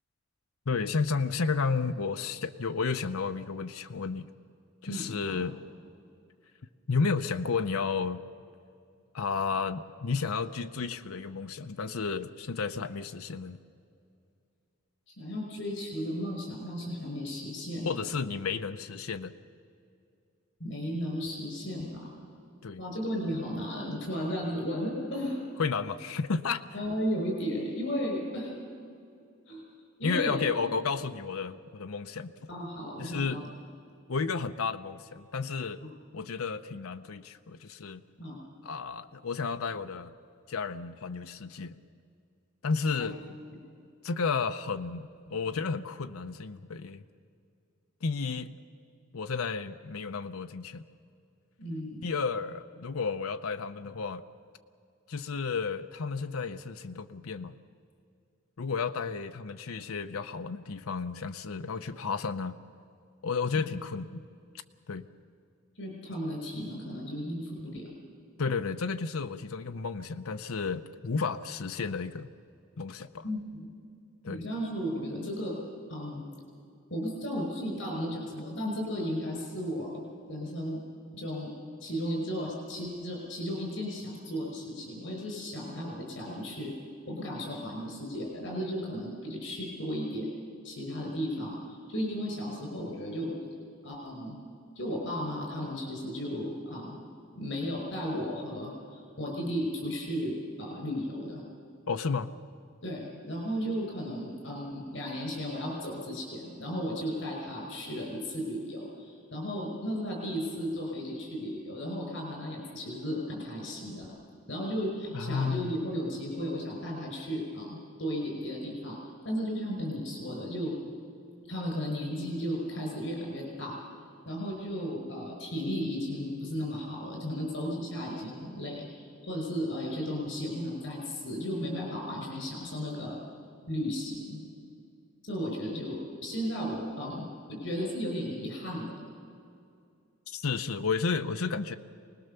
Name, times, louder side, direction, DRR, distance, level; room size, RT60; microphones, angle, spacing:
voice 1, 0.7-4.2 4.8-5.5 6.9-8.2 9.1-13.6 17.9-19.3 22.6-22.8 25.6-26.6 30.0-32.3 33.0-33.4 34.1-35.8 36.1-38.0 38.6-40.1 40.5-41.8 42.6-43.2 44.0-47.0 48.0-48.6 49.1-50.9 52.0-54.2 55.1-57.5 58.6-62.6 63.2-64.2 64.9-65.0 68.4-72.3 72.8-73.2 74.2-74.5 101.9-102.3 115.1-115.7 140.3-141.7, left 5 dB, 90° left, 7 dB, 0.7 m, -32 dB
voice 2, 4.9-5.4 15.2-17.9 20.6-22.1 22.8-25.4 26.7-28.5 29.5-29.6 30.0-30.4 32.5-33.4 35.8-35.9 38.2-38.4 43.0-43.2 45.3-45.4 51.6-52.1 65.8-67.9 73.2-73.7 74.3-75.6 75.9-76.2 76.9-80.0 80.3-80.8 81.1-81.5 81.8-86.7 87.1-90.3 90.6-93.3 93.8-94.4 94.8-97.0 97.4-101.4 102.8-114.1 114.5-119.0 119.3-120.8 121.5-123.8 124.3-133.2 133.7-134.4 135.2-138.9, equal, 60° left, 0 dB, 5.2 m, -35 dB
24.5 x 19.5 x 6.8 m, 2.4 s
head